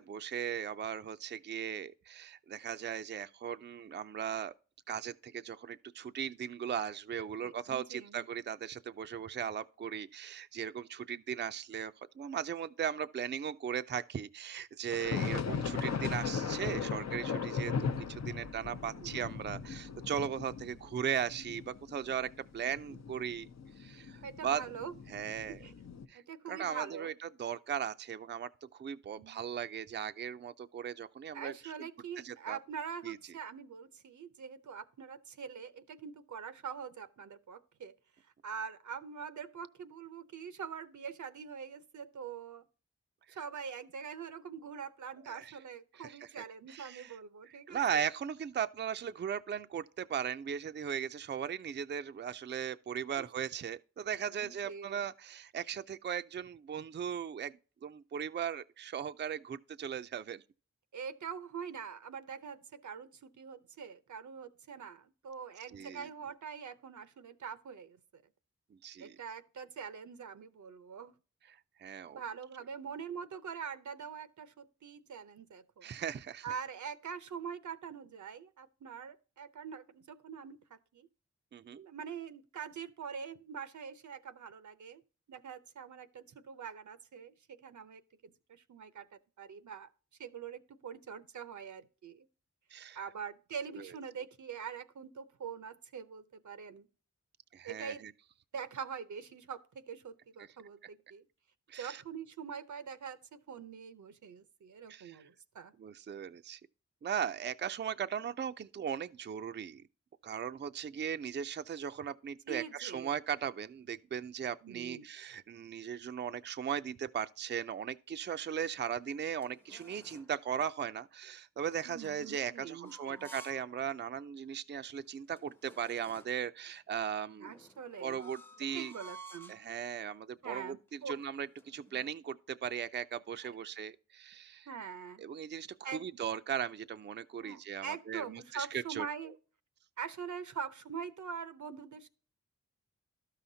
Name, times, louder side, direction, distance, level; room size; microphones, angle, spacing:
voice 1, 0.0-4.5 4.9-23.5 23.8-24.6 25.1-25.6 26.1-31.9 32.2-32.6 33.0-33.2 43.3-43.4 45.3-45.5 45.9-47.1 47.5-60.4 65.7-66.1 68.8-69.2 71.8-72.2 75.8-76.5 81.5-81.8 92.7-93.0 93.8-93.9 97.5-98.1 101.7-102.0 104.9-105.3 105.8-106.6 107.0-109.8 110.2-127.5 128.0-128.9 129.5-134.7 135.2-138.3 138.5-139.1, right 8 dB, 40° right, 0.4 m, -38 dB
voice 2, 7.4-8.2 18.7-19.2 24.2-24.9 25.6-25.7 26.1-27.1 29.2-29.4 31.3-37.9 38.4-42.6 43.3-48.1 53.2-53.3 54.3-55.0 60.9-68.2 69.0-71.1 72.1-75.9 76.4-81.1 81.7-85.0 85.3-89.9 90.2-92.3 92.9-96.9 97.6-98.1 98.5-101.3 101.7-105.7 112.5-113.1 114.6-115.1 121.8-123.3 127.4-128.2 128.7-129.6 130.4-131.2 133.4-133.6 134.7-135.3 135.8-136.1 137.4-139.3 140.0-142.1, right 7 dB, 80° right, 0.6 m, -44 dB
sound 1, 14.9-26.1, left 6 dB, 65° left, 0.7 m, -38 dB
sound 2, 118.7-120.4 121.7-123.7 124.1-124.2 124.8-124.9 125.1-126.5 127.5-129.7 130.4-130.6 130.9-132.2, right 2 dB, 5° left, 0.6 m, -55 dB
12.5 x 5.7 x 2.7 m
cardioid pair, 45°, 29 cm